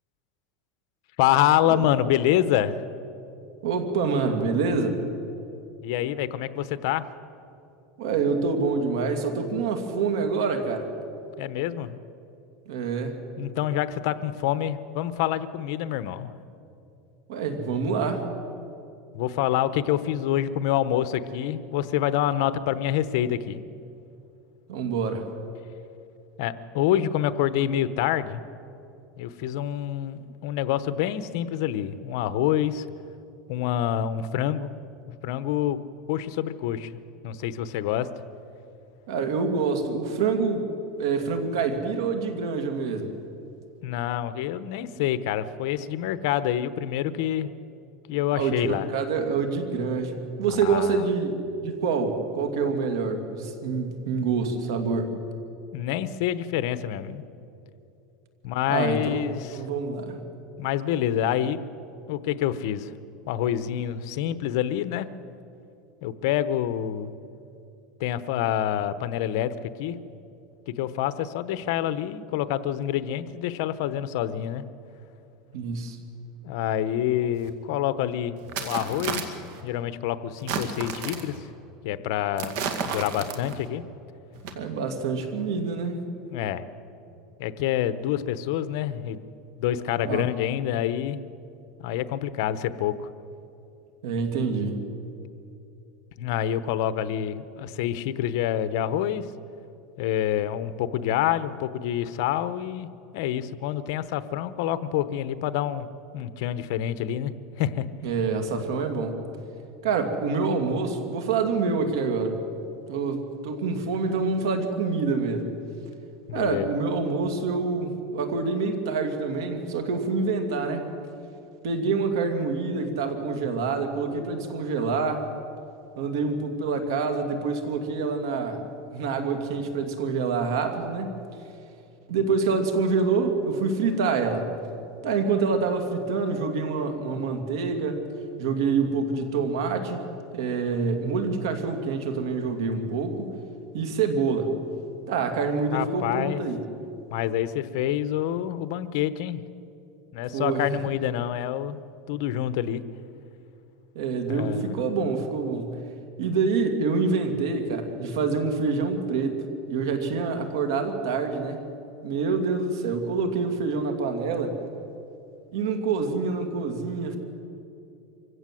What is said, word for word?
Fala, mano, beleza? Opa, mano, beleza? E aí, velho, como é que você tá? Ué, eu tô bom demais, só tô com uma fome agora, cara. É mesmo? É. Então, já que você tá com fome, vamos falar de comida, meu irmão. Ué, vamos lá. Vou falar o que que eu fiz hoje pro meu almoço aqui. Você vai dar uma nota para minha receita aqui. Então bora. É, hoje, como eu acordei meio tarde, eu fiz um, um negócio bem simples ali. Um arroz, uma, um frango, um frango coxa e sobrecoxa. Não sei se você gosta. Cara, eu gosto. O frango, é frango caipira ou de granja mesmo? Não, eu nem sei, cara. Foi esse de mercado aí, o primeiro que, que eu Ah, o de achei lá. mercado é é o de granja. Você gosta Ah, de, de qual? Qual que é o melhor em, em gosto, sabor? nem sei a diferença, meu amigo. Ah, então, então Mas, vamos lá. mas beleza. Aí, o que que eu fiz? Um arrozinho simples ali, né? Eu pego, tem a, fa- a panela elétrica aqui. O que que eu faço é só deixar ela ali, colocar todos os ingredientes e deixar ela fazendo sozinha, né? Isso. Aí, coloco ali o arroz. Geralmente coloco cinco ou seis xícaras, que é pra durar bastante aqui. É bastante comida, né? É, é que é duas pessoas, né? E dois caras grandes Ah, ainda, aí, aí é complicado ser pouco. é, entendi. Aí eu coloco ali as seis xícaras de, de arroz, é, um pouco de alho, um pouco de sal e é isso. Quando tem açafrão, eu coloco um pouquinho ali para dar um, um tchan diferente ali, né? É, açafrão é bom. Cara, o meu almoço, vou falar do meu aqui agora. Tô, tô com fome, então vamos falar de comida mesmo. Cara, o meu Beleza. almoço eu acordei meio tarde também, só que eu fui inventar, né? Peguei uma carne moída que estava congelada, coloquei para descongelar, andei um pouco pela casa, depois coloquei ela na, na água quente para descongelar rápido, né? Depois que ela descongelou, eu fui fritar ela. Tá, enquanto ela estava fritando, joguei uma, uma manteiga, joguei um pouco de tomate, é, molho de cachorro quente eu também joguei um pouco e cebola. Tá, a carne moída ficou pronta Rapaz, aí. mas aí você fez o, o banquete, hein? Não é só a Foi. carne moída, não, é o tudo junto ali. É, deu- ficou bom, ficou bom. E daí eu inventei, cara, de fazer um feijão preto. E eu já tinha acordado tarde, né? Meu Deus do céu, eu coloquei o feijão na panela e não cozinha, não cozinha.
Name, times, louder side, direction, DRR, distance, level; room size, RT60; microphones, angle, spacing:
voice 1, 1.2-2.8 5.8-7.1 11.4-12.0 13.4-16.3 19.1-23.6 26.4-28.4 29.2-32.8 33.5-34.8 35.2-35.8 36.1-36.9 37.2-38.1 43.8-47.5 48.1-48.9 50.6-51.1 55.7-57.2 58.4-59.6 60.6-61.6 62.1-62.9 63.3-65.1 66.0-67.1 68.0-69.5 69.8-70.0 70.7-74.6 76.4-81.4 81.8-82.6 82.9-83.8 86.3-86.7 87.4-89.2 89.6-91.2 91.8-93.1 96.2-99.2 100.0-102.9 103.1-105.9 106.1-107.9 116.3-116.7 145.7-146.4 147.1-149.4 150.1-151.8 152.1-152.8 154.2-154.8, left 11 dB, 65° left, 14 dB, 1.0 m, -27 dB
voice 2, 3.6-5.0 8.0-10.9 12.7-13.2 17.3-18.2 24.7-25.3 39.1-40.6 41.0-43.1 48.4-55.1 58.7-59.2 59.5-60.2 75.5-76.0 84.5-86.0 90.0-90.2 94.0-94.8 108.0-109.2 109.8-112.4 112.9-115.4 116.3-120.8 121.6-125.2 126.0-128.6 128.9-131.1 132.1-134.5 135.0-138.0 138.4-140.0 140.3-143.3 143.7-144.5 145.1-146.6 150.3-150.6 153.9-155.8 156.2-161.6 162.0-164.5 165.5-167.2, right 4 dB, 85° right, 6 dB, 2.7 m, -26 dB
sound 1, 77.4-77.5 78.4-79.6 80.4-81.4 82.4-83.7 84.3-84.5, right 6 dB, 60° right, 2.2 m, -32 dB
24.5 x 16.5 x 7.7 m, 2.7 s
supercardioid pair, 150°, 2 cm